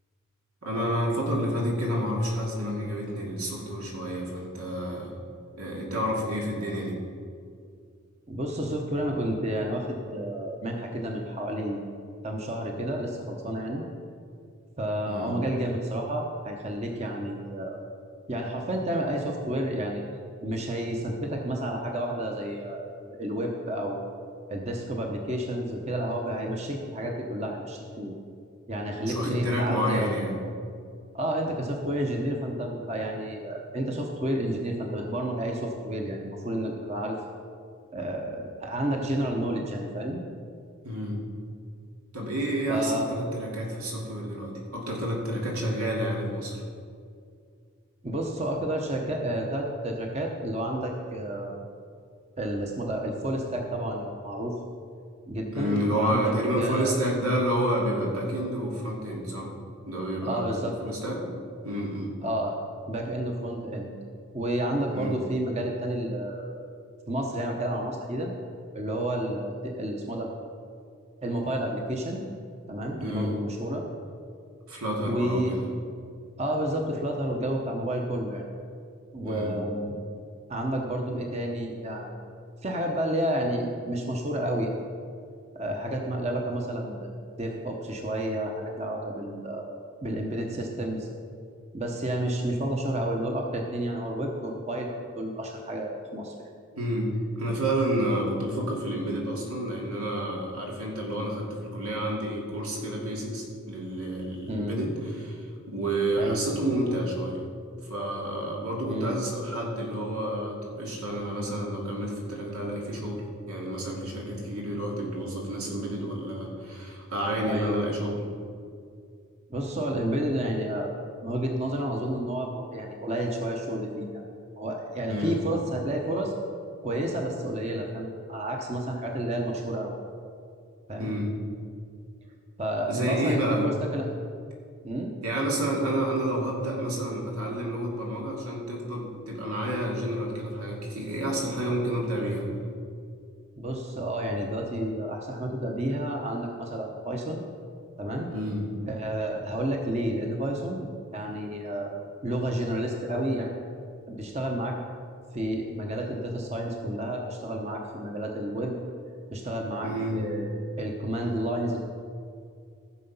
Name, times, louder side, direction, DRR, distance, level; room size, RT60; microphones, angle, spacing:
voice 1, 0.6-5.1 5.6-7.0 15.1-15.3 29.0-30.3 40.8-41.2 42.1-46.6 55.5-59.5 59.9-61.3 61.6-62.1 64.9-65.2 73.0-73.4 74.7-75.6 79.2-79.5 96.8-97.1 97.4-105.4 105.7-107.4 107.9-113.2 113.5-118.2 125.1-125.4 131.0-131.3 132.9-133.7 135.2-142.5 148.3-148.7 159.8-160.2, right 1 dB, 85° right, -2 dB, 2.5 m, -29 dB
voice 2, 8.3-11.9 12.2-13.8 14.8-17.8 18.3-20.0 20.4-24.0 24.5-28.1 28.7-30.4 31.1-37.2 37.9-40.2 42.7-43.1 48.0-51.6 52.4-54.6 55.3-57.0 60.2-60.7 62.2-62.6 62.9-63.9 64.3-66.5 67.1-68.3 68.7-70.3 71.2-72.2 72.7-73.8 75.1-75.5 76.4-78.5 79.1-80.0 80.5-82.3 82.6-84.7 85.5-89.7 90.0-91.1 91.7-96.5 104.5-104.8 106.2-106.4 108.9-109.2 117.5-117.8 119.5-124.2 124.6-126.3 126.8-129.9 130.9-131.1 132.6-134.1 134.8-135.1 143.6-147.4 148.0-148.3 148.9-150.9 151.1-153.5 154.1-154.8 155.3-158.7 159.3-161.8, right 1 dB, 30° right, 1 dB, 0.9 m, -30 dB
15.0 x 6.8 x 5.5 m, 2.3 s
head